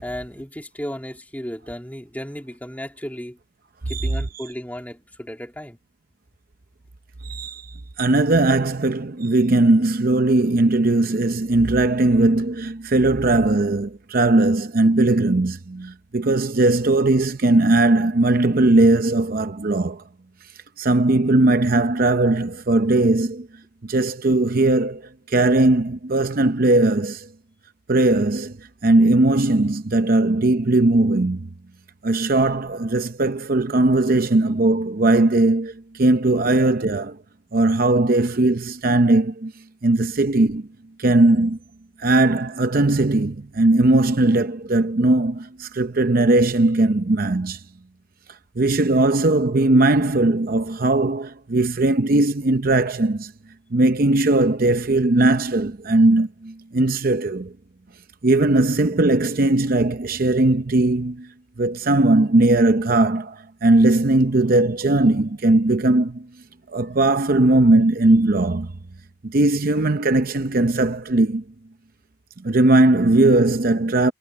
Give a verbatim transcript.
And if we stay on its hero, the ni- journey become naturally keeping unfolding one episode at a time. Another aspect we can slowly introduce is interacting with fellow travel, travelers and pilgrims because their stories can add multiple layers of our vlog. Some people might have traveled for days just to hear carrying personal prayers, prayers and emotions that are deeply moving. A short, respectful conversation about why they came to Ayodhya or how they feel standing in the city can add authenticity and emotional depth that no scripted narration can match. We should also be mindful of how we frame these interactions, making sure they feel natural and intuitive. Even a simple exchange like sharing tea with someone near a ghat and listening to their journey can become a powerful moment in vlog. These human connection can subtly remind viewers that travel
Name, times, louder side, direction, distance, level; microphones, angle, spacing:
voice 1, 0.0-3.4 3.9-5.8, equal, 10° left, 2.4 m, -34 dB
voice 2, 3.9-4.2 7.2-20.0 20.8-23.5 23.8-27.3 27.9-31.5 32.0-37.2 37.5-39.5 39.8-40.7 41.0-41.6 42.0-47.6 48.3-53.3 53.7-57.5 58.2-66.3 66.7-68.7 69.2-71.4 72.4-74.1, right 2 dB, 45° right, 0.7 m, -19 dB
head